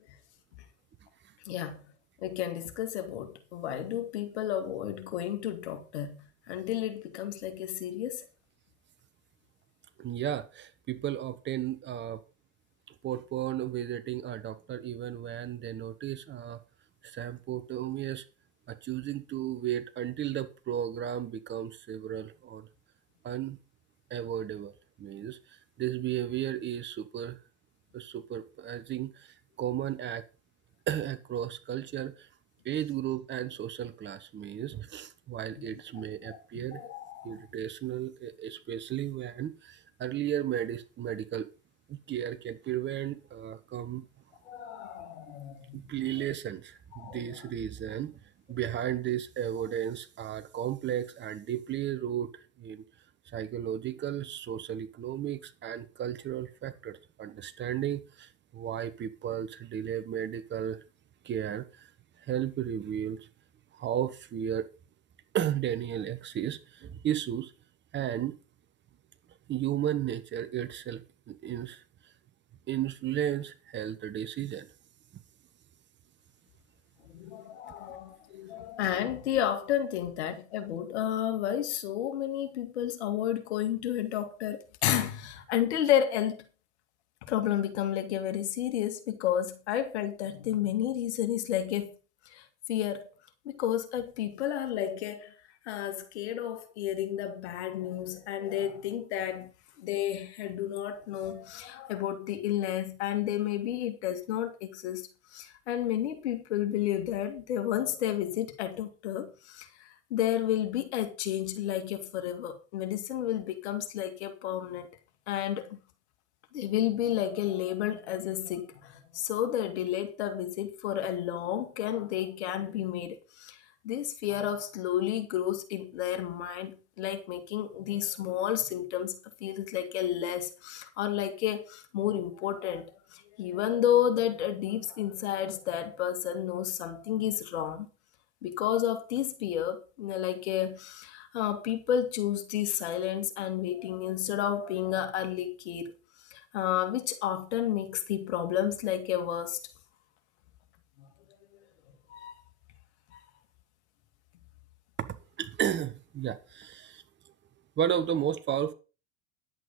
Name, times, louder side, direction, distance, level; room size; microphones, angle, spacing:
voice 1, 1.5-1.8 2.2-6.1 6.5-8.2 36.2-37.4 44.5-45.8 46.9-47.2 77.0-86.4 87.3-92.0 92.3-93.1 93.5-95.3 95.6-99.5 99.8-114.9 115.3-115.8 116.5-137.9 138.4-145.9 146.3-149.6 152.1-152.4 153.1-153.2, left 11 dB, 65° left, 2.1 m, -31 dB
voice 2, 10.0-12.2 12.9-16.6 17.0-18.2 18.7-22.7 23.2-23.6 24.1-24.7 25.0-27.4 27.9-30.2 30.9-32.3 32.6-36.8 37.2-41.5 41.9-44.0 45.7-48.2 48.5-52.8 53.3-60.8 61.2-61.9 62.2-63.3 63.7-64.7 65.3-67.5 67.9-68.3 69.5-71.0 71.3-71.8 72.7-74.7 155.0-157.0 157.8-158.7, right 10 dB, 30° right, 1.2 m, -34 dB
11.0 x 8.2 x 5.3 m
figure-of-eight pair, 80°, 35 cm